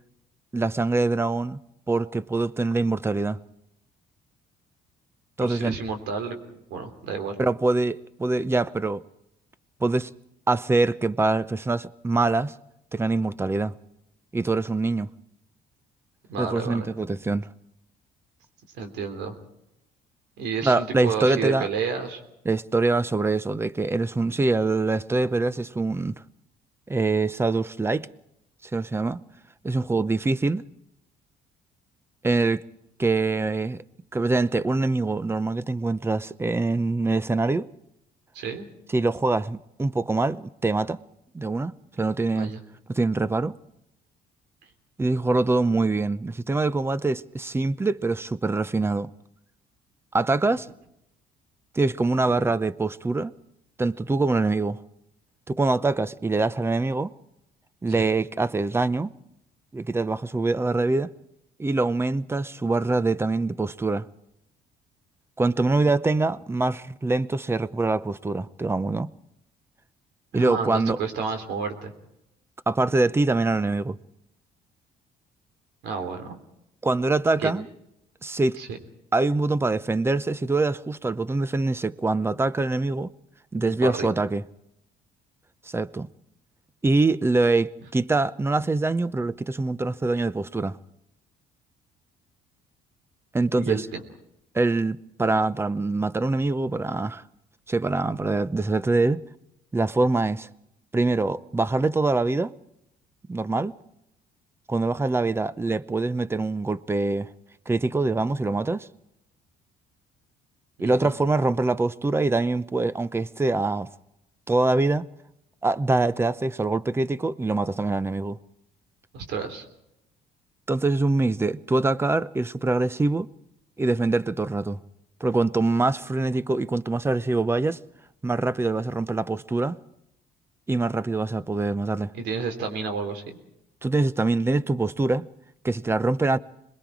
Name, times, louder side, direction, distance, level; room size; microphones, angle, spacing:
voice 1, 0.5-1.6 1.9-3.4 5.4-5.8 7.4-9.0 9.8-10.1 10.5-12.5 12.9-13.7 14.3-15.1 16.4-17.5 20.6-21.7 22.4-26.2 26.9-28.1 28.7-29.2 29.6-30.6 32.2-32.6 33.0-33.8 34.1-37.7 38.9-41.0 41.3-41.7 42.0-42.5 42.9-43.6 45.0-49.1 50.1-50.7 51.7-53.3 53.8-54.8 55.5-57.1 57.8-59.1 59.7-61.1 61.6-64.1 65.4-69.1 70.3-71.0 72.7-74.0 76.8-77.7 78.2-78.6 79.1-83.1 83.5-84.4 85.7-86.1 86.8-90.8 93.3-93.9 94.5-97.2 97.7-99.2 99.7-100.5 100.9-102.5 103.3-103.7 104.7-107.3 107.7-108.9 110.8-113.9 114.5-115.1 115.6-118.4 120.7-123.3 123.8-124.8 125.2-127.8 128.2-129.8 130.7-132.1 133.8-135.3 135.6-136.4, right 3 dB, 15° right, 0.7 m, -24 dB
voice 2, 5.4-6.4 6.7-7.3 16.3-16.9 18.8-19.3 20.4-22.2 38.3-38.7 42.4-42.6 58.0-58.1 70.3-71.9 75.8-76.4 77.4-77.5 78.6-78.7 83.6-84.1 93.5-94.0 110.8-111.1 119.1-119.6 132.1-133.4, right 5 dB, 85° right, 3.3 m, -31 dB
26.5 x 21.0 x 4.8 m
cardioid pair, 110°, 17 cm